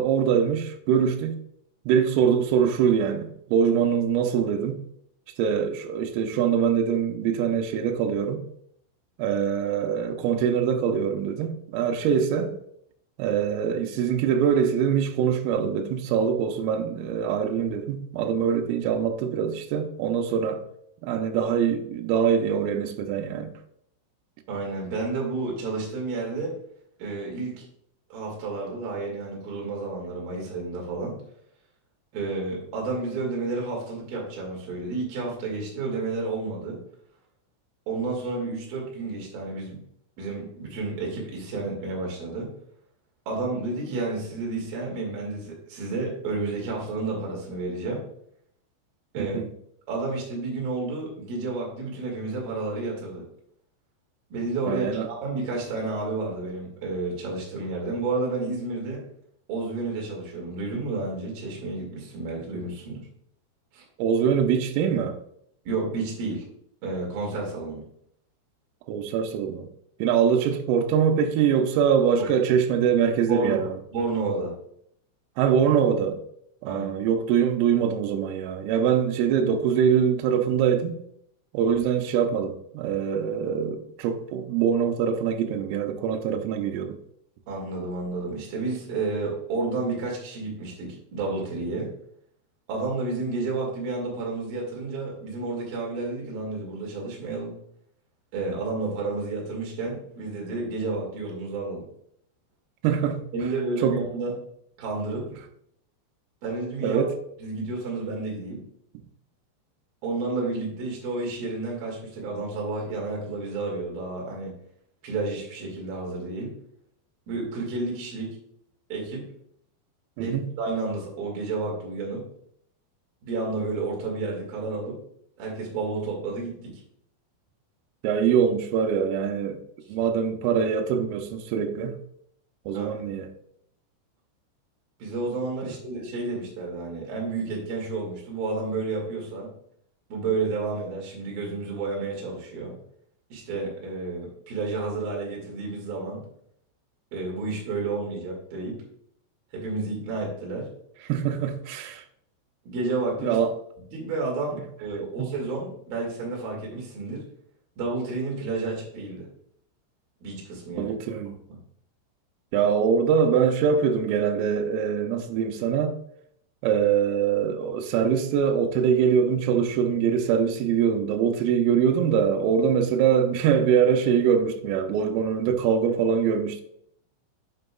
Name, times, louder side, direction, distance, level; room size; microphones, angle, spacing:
voice 1, 0.0-1.4 1.9-4.8 5.4-8.4 9.2-12.6 13.2-20.6 21.0-23.5 49.2-49.5 54.7-55.1 64.0-65.2 68.9-69.7 70.0-73.7 75.4-76.2 76.6-81.0 81.5-87.0 102.8-103.2 103.8-104.0 106.8-107.1 120.2-120.4 128.0-129.6 129.9-132.0 132.7-133.3 151.0-152.0 153.2-153.5 160.8-161.4 162.5-166.0 166.6-176.6, right 7 dB, 90° right, 3.3 m, -23 dB
voice 2, 24.5-26.5 27.0-27.6 28.1-31.1 32.1-36.8 37.9-39.8 40.2-42.5 43.3-48.0 49.1-49.4 49.9-53.3 54.3-59.0 59.5-63.1 63.7-63.8 65.6-66.4 66.8-67.8 72.2-72.3 73.3-73.6 73.9-74.5 76.6-76.9 87.5-91.9 92.7-97.5 98.3-101.8 103.3-104.4 104.8-105.3 106.4-107.0 107.4-108.6 110.0-114.5 115.0-116.5 117.3-118.4 118.9-119.3 120.2-122.2 123.2-125.0 125.4-126.8 132.7-132.9 135.0-139.5 140.1-142.7 143.3-146.2 147.1-148.8 149.5-150.7 152.6-153.4 153.9-157.2 157.8-159.3 160.2-160.9, right 3 dB, 55° right, 3.4 m, -31 dB
9.1 x 6.8 x 2.3 m
omnidirectional pair, 5.8 m